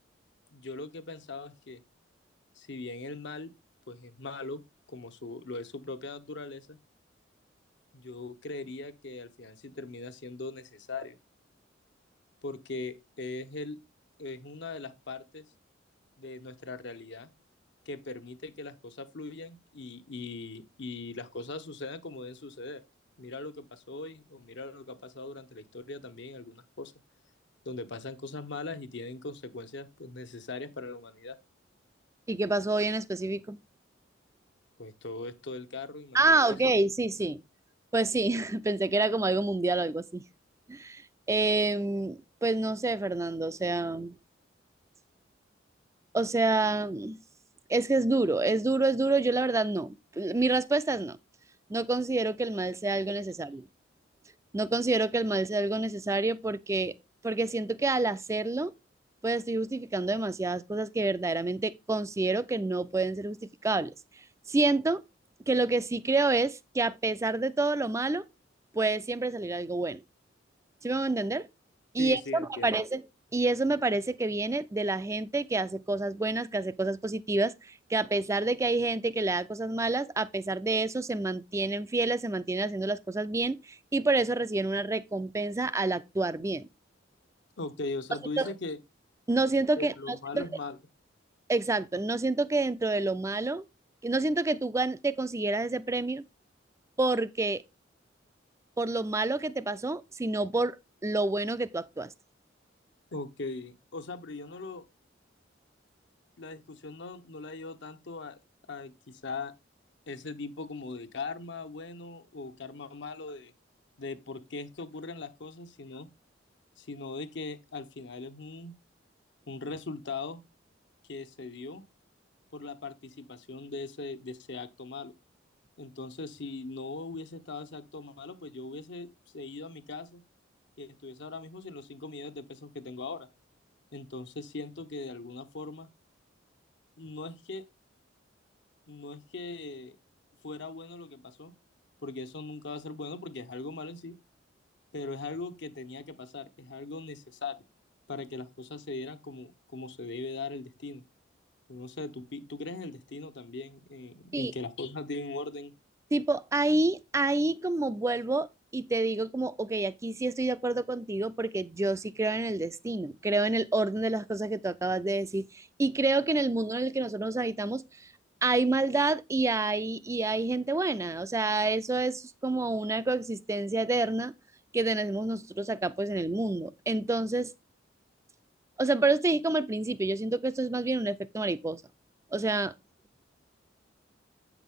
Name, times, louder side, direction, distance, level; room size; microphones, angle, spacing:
voice 1, 0.5-1.8 2.6-3.5 3.9-4.6 4.9-6.8 7.9-11.2 12.4-13.8 14.2-15.5 16.2-17.3 17.9-22.8 23.2-26.9 27.7-31.4 34.8-36.6 72.0-72.8 87.6-88.8 89.8-90.8 103.1-104.8 106.4-108.4 108.7-109.5 110.1-113.5 114.0-116.1 116.8-118.7 119.5-120.4 121.1-121.8 122.5-125.1 125.8-130.2 130.8-133.3 133.9-135.9 137.0-137.6 138.9-140.0 140.4-141.5 142.0-144.2 144.9-147.6 148.1-151.0 151.7-155.7, left 3 dB, 65° left, 0.9 m, -40 dB
voice 2, 32.3-33.6 36.1-37.4 37.9-40.2 40.7-41.0 41.3-44.2 46.1-47.2 47.7-51.2 51.7-53.7 54.5-56.9 57.2-58.7 59.2-63.9 64.5-65.0 65.5-68.2 68.7-70.0 70.8-71.5 71.9-73.0 73.3-86.7 88.4-88.5 89.3-89.9 90.3-90.4 91.5-93.6 94.0-96.2 97.0-97.6 98.8-100.8 101.0-102.1 154.3-154.5 156.1-158.5 158.7-167.8 168.4-174.3 174.7-177.5 178.8-181.8 182.3-182.7, right 2 dB, 15° right, 0.4 m, -28 dB
8.3 x 6.0 x 3.6 m
head